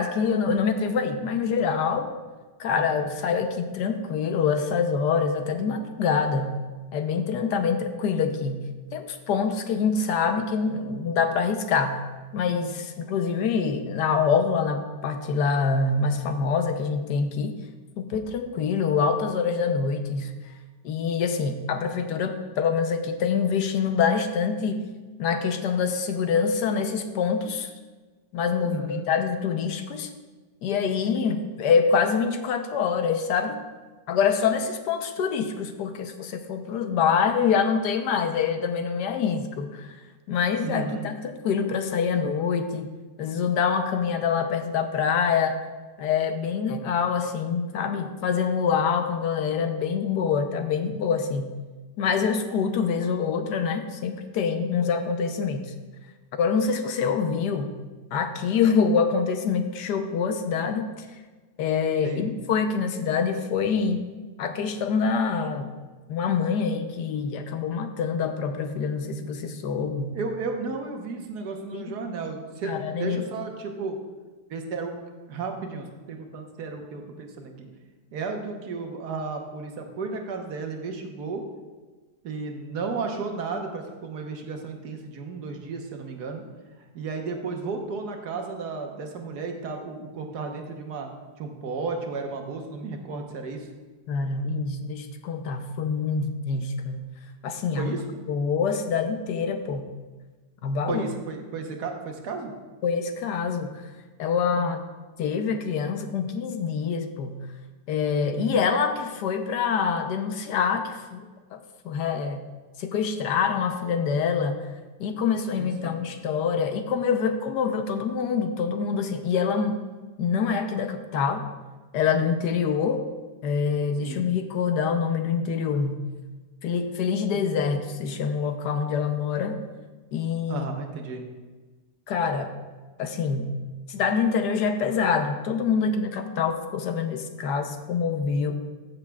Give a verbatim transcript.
aqui eu não, eu não me atrevo a ir, mas no geral, cara, eu saio aqui tranquilo, essas horas, até de madrugada. É bem, tá bem tranquilo aqui. Tem uns pontos que a gente sabe que não dá pra arriscar, mas inclusive na orla, na parte lá mais famosa que a gente tem aqui, super tranquilo, altas horas da noite. E assim, a prefeitura, pelo menos aqui, tá investindo bastante na questão da segurança nesses pontos mais movimentados e turísticos, e aí é quase vinte e quatro horas, sabe? Agora é só nesses pontos turísticos, porque se você for para os bairros já não tem mais, aí eu também não me arrisco. Mas aqui tá tranquilo para sair à noite, às vezes eu dar uma caminhada lá perto da praia, é bem legal assim, sabe? Fazer um luau com a galera, bem de boa, tá bem de boa assim. Mas eu escuto vez ou outra, né? Sempre tem uns acontecimentos. Agora não sei se você ouviu aqui o acontecimento que chocou a cidade, é, e foi aqui na cidade, foi a questão da uma mãe aí que acabou matando a própria filha, não sei se você soube. Eu, eu não, eu vi esse negócio no jornal. Se, Cara, deixa eu só, tipo, ver se era o, rapidinho, perguntando se era o que eu tô pensando aqui. É do que o, a polícia foi na casa dela, investigou e não achou nada, parece que foi uma investigação intensa de um, dois dias, se eu não me engano. E aí depois voltou na casa da, dessa mulher e tá, o, o corpo estava dentro de, uma, de um pote ou era uma bolsa, não me recordo se era isso. Cara, isso, deixa eu te contar, foi muito triste, cara. Assim, foi isso? Abalou a cidade inteira, pô. Abalou. Foi isso? Foi, foi, esse, foi esse caso? Foi esse caso. Ela teve a criança com quinze dias, pô. É, e ela que foi pra denunciar que é, sequestraram a filha dela. E começou a inventar uma história, e comoveu, comoveu todo mundo, todo mundo assim. E ela não é aqui da capital, ela é do interior, é, deixa eu me recordar o nome do interior. Feliz Deserto se chama o local onde ela mora. E, ah, entendi. Cara, assim, cidade do interior já é pesado. Todo mundo aqui na capital ficou sabendo desse caso, comoveu.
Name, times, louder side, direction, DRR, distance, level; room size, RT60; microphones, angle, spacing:
voice 1, 0.0-2.1 2.6-6.6 6.9-8.6 8.9-12.0 12.3-17.6 18.0-20.3 20.8-24.8 25.2-27.7 28.3-30.1 30.6-33.6 34.1-39.9 40.3-42.9 43.2-45.6 46.0-51.5 52.0-55.7 56.3-57.7 58.1-61.1 61.6-64.0 64.4-65.7 66.1-70.1 71.7-71.8 72.6-73.2 94.1-97.0 97.4-97.9 98.3-99.8 100.6-101.0 102.8-103.8 104.2-104.8 105.2-107.4 107.9-111.6 111.8-112.4 112.8-114.6 115.0-119.8 120.2-121.4 121.9-123.0 123.4-126.0 126.6-129.6 130.1-130.7 132.1-132.5 133.0-133.5 133.9-138.6, left 6 dB, 80° left, 7 dB, 1.3 m, -25 dB
voice 2, 2.7-3.1 28.6-29.1 40.6-41.1 62.0-62.3 70.1-74.0 74.5-74.9 75.3-77.7 78.1-81.4 82.2-86.4 86.9-91.1 91.4-93.7 97.8-98.0 100.9-102.5 104.5-104.8 108.2-108.6 115.6-116.0 124.0-124.2 127.3-127.4 130.5-131.3, right 4 dB, 70° right, 3 dB, 1.5 m, -33 dB
14.0 x 7.2 x 2.3 m, 1.3 s
omnidirectional pair, 1.8 m